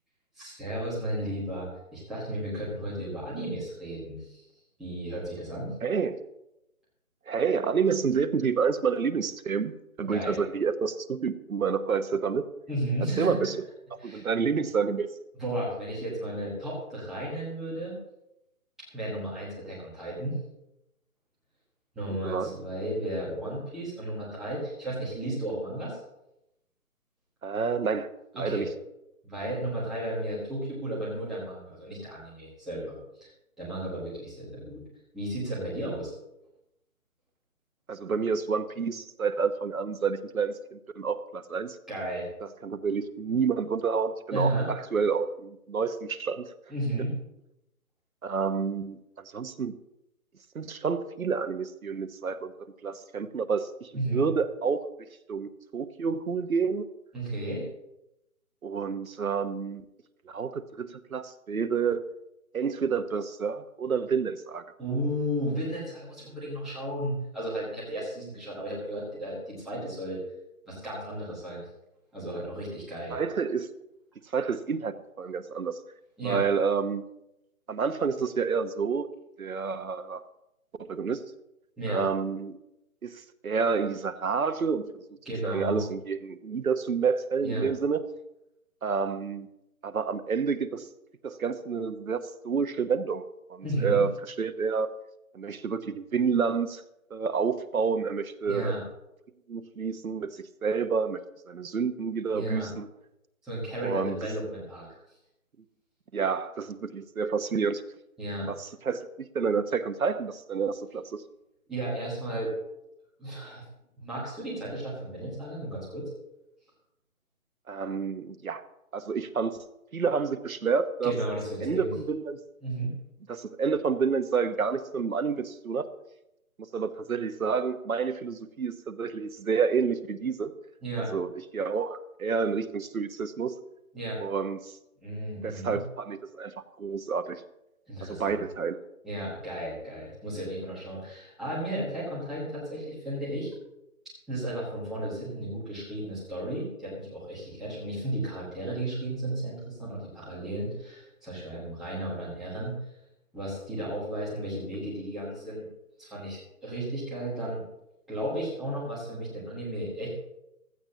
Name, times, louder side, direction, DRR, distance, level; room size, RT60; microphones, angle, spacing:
voice 1, 0.4-4.4 4.8-5.7 10.0-10.4 12.7-13.4 14.0-14.3 15.4-18.0 18.9-20.4 21.9-26.0 28.3-28.6 29.2-33.3 33.6-34.8 35.1-36.1 41.9-42.3 44.3-44.7 46.7-47.2 53.9-54.3 57.1-57.6 64.8-70.2 70.6-71.6 72.1-73.2 76.2-76.4 81.8-82.0 85.2-85.8 87.4-87.7 93.6-94.0 98.4-98.8 102.3-102.7 103.4-104.9 108.2-108.5 111.7-112.5 113.2-113.6 114.0-116.1 121.0-121.9 122.6-122.9 130.8-131.1 133.9-134.2 135.0-135.8 137.9-138.4 139.0-143.5 144.3-152.7 153.3-155.6 156.0-157.6 158.1-160.1, right 1 dB, ahead, -10 dB, 1.3 m, -34 dB
voice 2, 5.8-6.2 7.3-12.5 13.2-13.5 13.9-15.1 22.1-22.5 27.4-28.1 28.4-28.7 37.9-41.8 42.6-46.5 48.2-49.8 50.5-52.5 52.8-54.9 55.3-56.9 58.6-59.8 60.3-62.1 62.5-64.6 73.1-73.7 74.3-75.8 76.2-77.0 77.7-79.1 79.4-80.2 80.8-81.2 81.9-82.6 83.0-84.9 85.4-88.0 88.8-89.5 89.8-90.9 91.2-93.2 93.5-94.1 94.4-94.9 95.3-96.8 97.1-98.7 99.5-101.2 101.5-102.9 103.8-104.2 106.1-107.8 108.5-111.2 117.7-118.6 118.9-119.6 119.9-121.1 121.6-122.4 123.3-125.9 126.7-130.5 131.0-133.6 134.2-134.7 135.4-136.5 136.8-137.4 138.0-138.8, right 5 dB, 70° right, 10 dB, 1.1 m, -29 dB
16.0 x 13.0 x 2.8 m, 0.88 s
hypercardioid pair, 165°, 44 cm